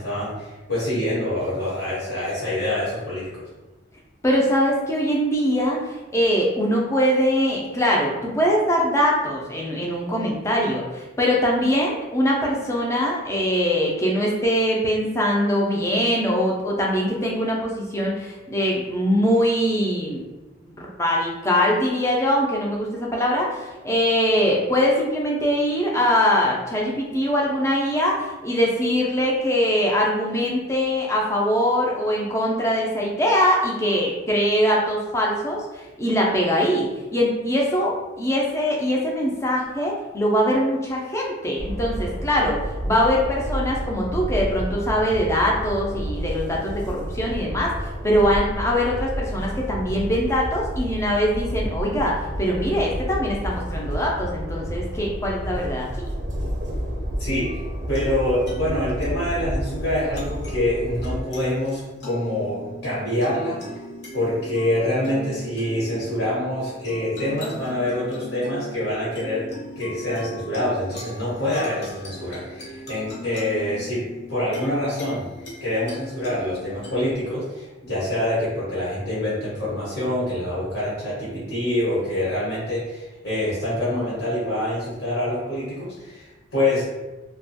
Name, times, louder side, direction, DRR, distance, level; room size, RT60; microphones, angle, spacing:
voice 1, 0.0-3.5 57.2-57.6 57.9-63.8 64.1-69.4 69.7-74.0 74.3-75.3 75.6-86.9, left 1 dB, 85° left, -10 dB, 1.0 m, -26 dB
voice 2, 4.2-20.2 20.6-47.7 48.0-56.1, equal, 15° left, -2 dB, 0.4 m, -22 dB
Train, 41.6-61.2, equal, 65° right, 0.4 m, -30 dB
sound 1, 57.4-77.1, left 1 dB, 55° left, 0.7 m, -38 dB
2.3 x 2.1 x 2.6 m, 1.1 s
head